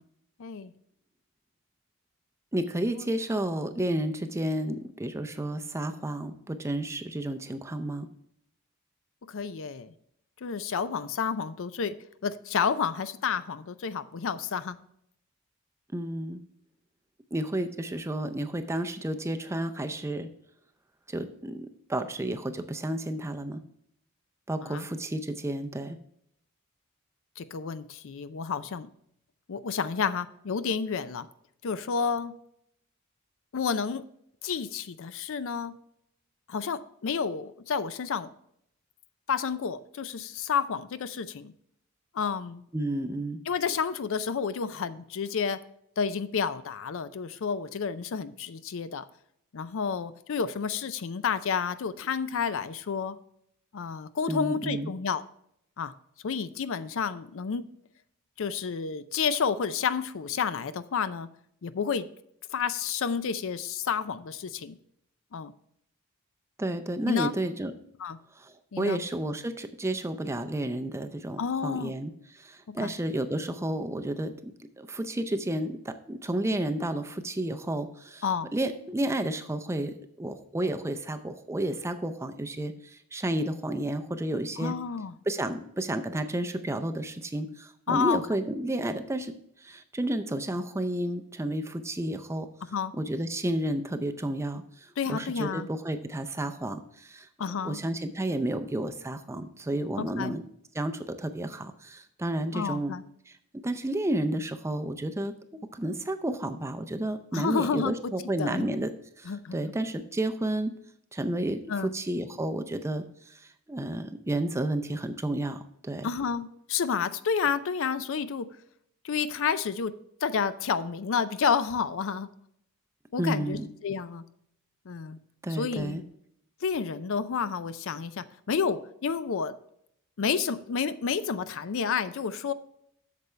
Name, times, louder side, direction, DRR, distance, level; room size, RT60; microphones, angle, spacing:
voice 1, 0.4-0.7 2.9-3.1 9.2-9.9 10.4-12.0 12.2-14.8 24.6-24.9 27.4-28.9 29.5-31.3 31.6-32.3 33.5-34.0 34.4-35.7 36.5-38.3 39.3-41.5 42.1-42.6 43.5-45.6 46.0-49.1 49.5-53.2 53.7-55.2 55.8-55.9 56.2-57.7 58.4-61.3 61.6-62.1 62.5-64.8 65.3-65.5 67.0-67.3 68.0-68.2 68.7-69.0 71.4-71.9 72.7-72.9 78.2-78.5 84.6-85.1 87.9-88.2 92.7-92.9 95.0-95.7 97.4-97.8 100.0-100.3 102.5-103.0 107.3-108.1 108.4-108.7 109.3-109.7 111.7-111.9 116.0-118.5 119.0-120.0 120.2-122.3 123.1-124.2 124.9-125.2 125.5-126.0 126.6-129.5 130.2-132.5, left 6 dB, 60° left, 14 dB, 0.4 m, -30 dB
voice 2, 2.5-8.1 15.9-16.4 17.3-20.3 21.1-23.6 24.5-26.0 42.7-43.4 54.3-54.9 66.6-67.7 68.4-72.1 72.4-78.2 78.5-84.7 85.3-89.3 89.6-92.5 92.9-94.6 95.1-97.3 97.6-100.4 100.7-102.9 103.6-105.3 105.7-108.9 109.2-110.7 111.1-113.0 113.7-116.1 123.2-123.7 125.4-126.0, right 1 dB, 10° right, 8 dB, 0.5 m, -31 dB
8.3 x 6.8 x 3.2 m, 0.72 s
head